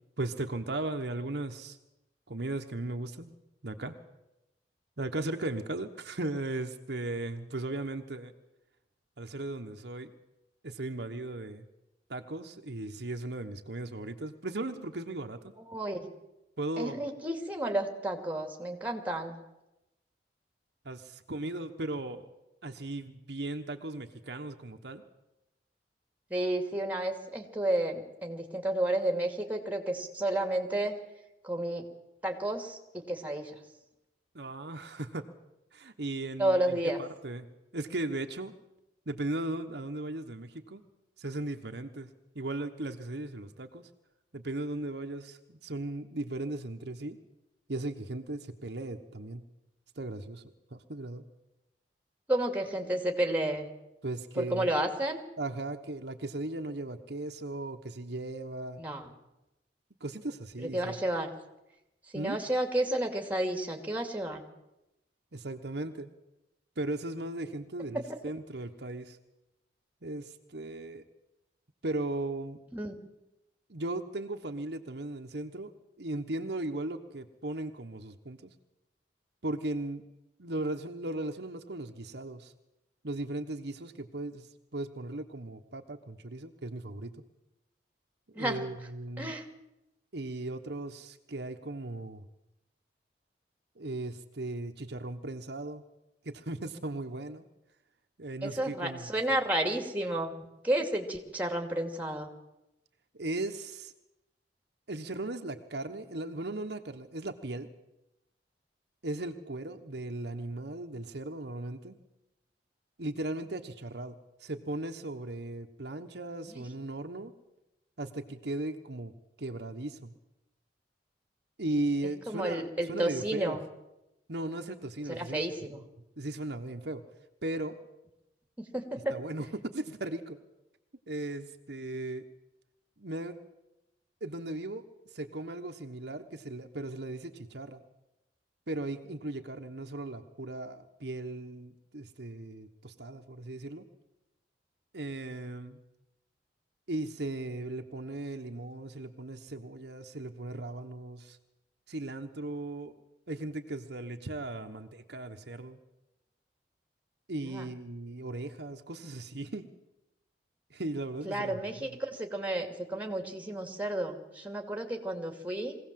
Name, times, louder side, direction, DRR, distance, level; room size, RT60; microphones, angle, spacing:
voice 1, 0.2-1.8 2.3-3.3 3.6-4.0 5.0-8.3 9.2-10.1 10.6-11.7 12.1-15.5 16.6-17.0 20.8-22.3 22.6-25.0 34.3-35.3 35.7-37.5 37.7-38.5 39.1-40.8 41.2-42.1 42.3-43.9 44.3-47.2 47.7-49.4 50.0-50.4 50.7-51.2 54.0-54.7 55.4-58.8 60.0-61.0 62.1-62.4 65.3-66.1 66.8-69.2 70.0-71.1 71.8-72.6 73.7-75.7 76.0-78.5 79.4-80.0 80.4-82.5 83.0-87.1 88.3-89.3 90.1-92.2 93.8-95.8 96.2-97.5 98.2-99.1 103.1-103.9 104.9-107.7 109.0-112.0 113.0-117.3 118.0-119.1 119.4-120.1 121.6-123.6 124.3-125.4 126.2-127.0 127.4-127.8 129.1-130.4 131.1-132.2 133.0-133.4 134.2-134.8 135.1-137.8 138.7-143.8 144.9-145.8 146.9-151.4 151.9-152.9 153.3-155.8 157.3-159.7 160.7-161.9, right 2 dB, 65° right, 5 dB, 1.2 m, -37 dB
voice 2, 15.6-16.1 16.8-19.4 26.3-30.9 31.4-31.8 32.2-33.6 36.4-37.0 52.3-53.7 54.4-55.2 58.8-59.1 60.6-61.3 62.1-64.4 72.7-72.9 88.3-88.6 89.2-89.5 98.4-100.3 100.6-102.3 116.5-116.6 122.3-123.6 125.1-125.8 128.6-129.1 157.4-157.7 161.2-165.8, right 1 dB, 10° right, 3 dB, 2.5 m, -31 dB
22.5 x 17.0 x 7.6 m, 0.92 s
head